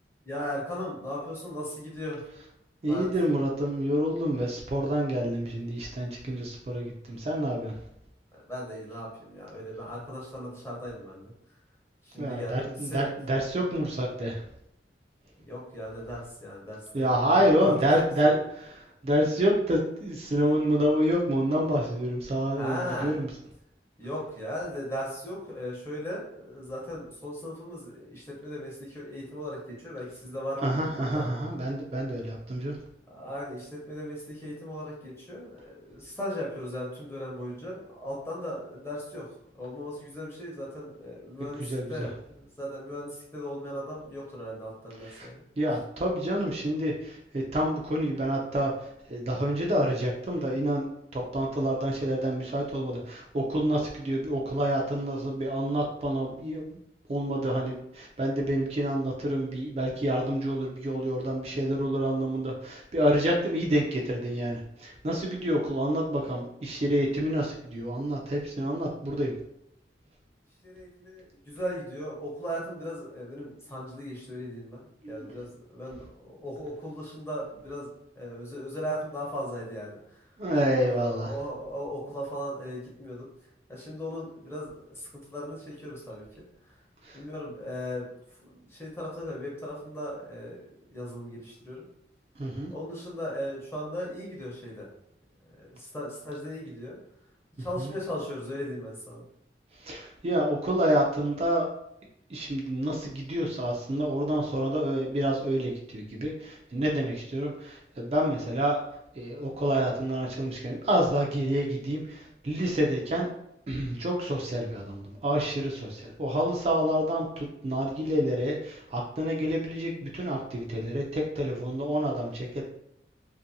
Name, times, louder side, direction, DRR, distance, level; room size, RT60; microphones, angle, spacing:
voice 1, 0.2-2.2 2.9-3.1 8.5-11.3 12.0-13.1 15.5-17.7 22.6-23.2 24.0-31.3 33.1-39.3 39.6-45.4 70.6-77.9 78.2-80.2 80.8-83.3 83.7-86.5 87.1-88.1 88.4-90.6 90.9-91.9 92.7-94.9 95.6-97.0 97.6-99.2, equal, 15° left, -4 dB, 0.8 m, -37 dB
voice 2, 2.8-7.7 12.2-14.4 16.9-23.3 30.6-32.8 41.6-42.1 45.0-45.3 45.6-50.9 51.1-56.8 57.1-69.3 75.0-75.3 80.4-81.3 87.0-87.2 92.4-92.7 97.6-97.9 99.8-101.7 102.3-108.8 109.1-113.3 113.7-122.6, equal, 35° right, -1 dB, 0.4 m, -28 dB
2.6 x 2.6 x 2.6 m, 0.77 s
head